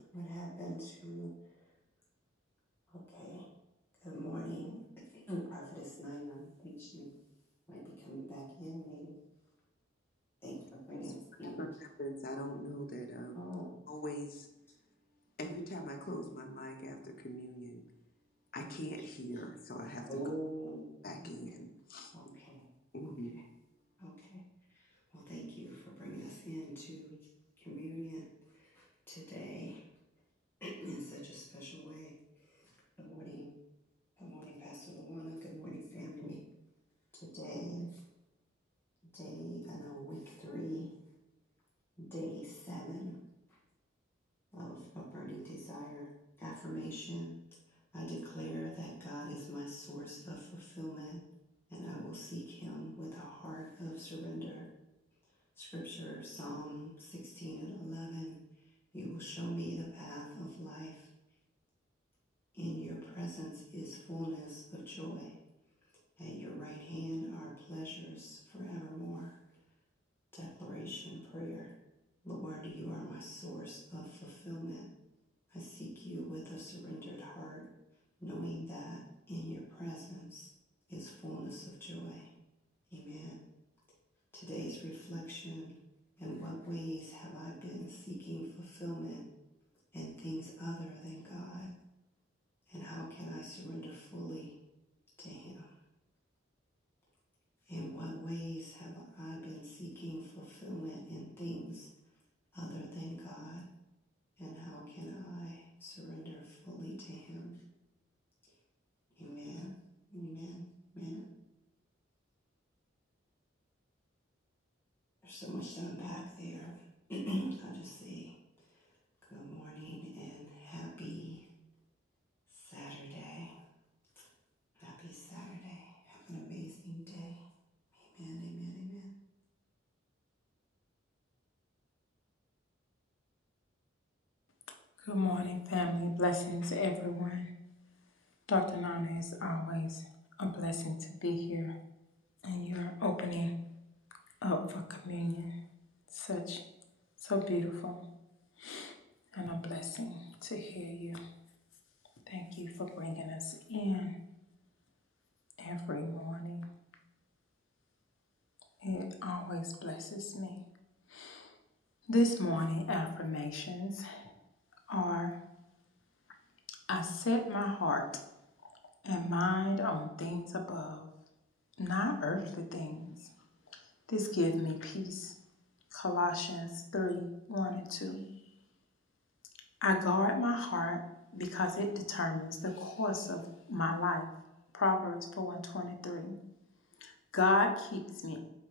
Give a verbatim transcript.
What happened to, okay, good morning, Prophetess Nina. I think she might be coming back in, maybe. Thank you for bringing us. I don't know that um, oh. always, every time I close my mic after communion, I can't hear, so I have to oh. go back in. Okay. Mm-hmm. Okay. Well, thank you for bringing us into communion today in such a special way. Good morning. Good morning, Pastor Luana. Good morning, family. Today, day, I know, week three, day seven of a burning desire affirmation. I declare that God is my source of fulfillment, and I will seek him with a heart of surrender. Scripture, Psalm sixteen and eleven. You will show me the path of life. In your presence is fullness of joy. At your right hand are pleasures forevermore. Declaration prayer. Lord, you are my source of fulfillment. I seek you with a surrendered heart, knowing that in your presence is fullness of joy. Amen. Today's reflection: in what ways have I been seeking fulfillment in things other than God? And how can I surrender fully to him? In what ways have I been seeking fulfillment in things other than God? And how can I surrender fully to him? Amen. Amen. Amen. There's so much to unpack there. I'll just say good morning and happy Saturday. Happy Saturday. Have an amazing day. Amen, amen, amen. Good morning, family. Blessings to everyone. Doctor Nana, it's always a blessing to be here. And you're opening up for communion. Such, so beautiful. And a blessing to hear you. Thank you for bringing us in every morning. It always blesses me. This morning affirmations are: I set my heart and mind on things above, not earthly things. This gives me peace. Colossians three, one and two. I guard my heart because it determines the course of my life. Proverbs four and twenty-three. God keeps me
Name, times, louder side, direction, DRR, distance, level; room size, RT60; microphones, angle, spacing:
voice 1, 0.1-1.7 2.9-3.5 4.0-4.8 5.1-7.1 7.7-9.1 10.4-11.7 13.3-13.8 20.0-20.9 21.2-21.3 22.1-22.6 23.0-23.4 24.0-24.4 24.7-27.2 27.6-29.8 30.6-33.5 34.2-36.4 37.3-38.0 39.1-40.9 42.0-43.2 44.5-46.1 46.4-47.3 47.7-51.2 51.7-54.7 55.5-61.1 62.5-65.4 66.2-69.6 70.3-71.7 72.2-74.9 75.5-77.7 78.2-80.5 80.9-82.3 82.9-83.4 84.3-85.7 86.2-89.2 89.9-91.7 92.7-94.5 95.2-95.8 97.6-101.9 102.5-103.6 104.4-107.6 109.1-109.7 110.1-110.6 110.9-111.3 115.2-116.8 117.1-119.0 119.3-121.5 122.5-123.7 124.1-124.3 124.7-127.5 127.9-129.1, equal, 10° left, -7 dB, 1.6 m, -44 dB
voice 2, 11.4-13.4 13.9-14.5 15.4-17.8 18.5-20.2 21.0-22.1 22.9-23.3, equal, 50° left, 4 dB, 0.9 m, -43 dB
voice 3, 135.0-137.5 138.5-140.1 140.4-141.0 141.2-141.8 142.4-143.5 144.4-145.6 146.1-146.6 147.2-148.0 148.6-148.9 149.3-151.3 152.3-154.2 155.6-156.7 158.8-160.6 161.1-161.5 162.1-164.3 164.9-165.4 166.9-168.1 169.0-171.1 171.8-173.1 174.1-175.3 175.9-178.2 179.8-181.0 181.3-184.3 184.7-186.4 187.0-188.4, left 2 dB, 85° left, 6 dB, 0.8 m, -34 dB
8.1 x 3.8 x 3.2 m, 0.92 s
head